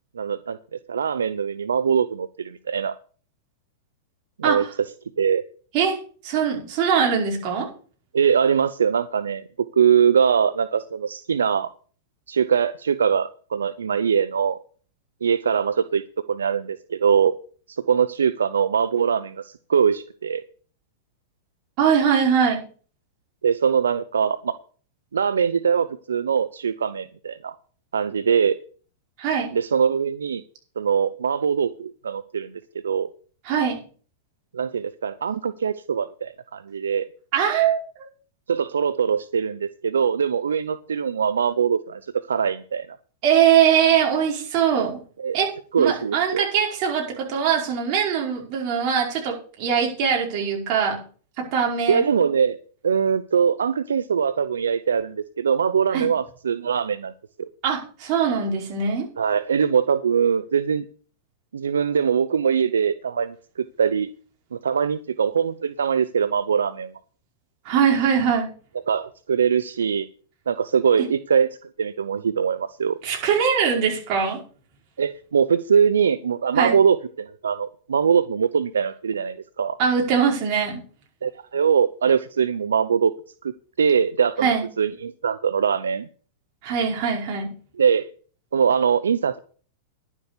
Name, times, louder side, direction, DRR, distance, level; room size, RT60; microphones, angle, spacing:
voice 1, 0.2-0.6 0.9-2.9 4.4-4.7 5.2-5.4 8.1-9.4 9.8-11.7 12.3-14.6 15.2-16.0 16.3-17.3 17.9-20.4 23.4-24.5 25.1-27.5 27.9-28.6 29.5-30.4 30.8-32.5 32.8-33.1 34.5-37.1 38.5-42.0 42.3-42.9 45.2-45.4 45.7-46.5 51.9-52.6 52.8-57.1 57.4-57.5 59.2-60.8 61.5-64.1 64.5-66.9 68.9-70.1 70.5-71.5 71.8-73.0 75.0-79.8 81.2-83.1 83.4-86.1 87.8-88.1 88.5-89.4, right 7 dB, 85° right, 13 dB, 0.6 m, -22 dB
voice 2, 6.2-7.7 21.8-22.6 29.2-29.5 33.5-33.8 37.3-38.1 43.2-45.0 45.3-45.5 45.8-51.0 51.4-52.1 55.9-56.1 57.6-59.1 67.6-68.5 71.0-71.1 73.0-74.4 76.6-76.8 79.8-80.8 84.4-84.6 86.6-87.5, right 7 dB, 50° right, 0 dB, 5.1 m, -21 dB
11.0 x 7.3 x 6.7 m, 0.42 s
hypercardioid pair, 110°, 0 cm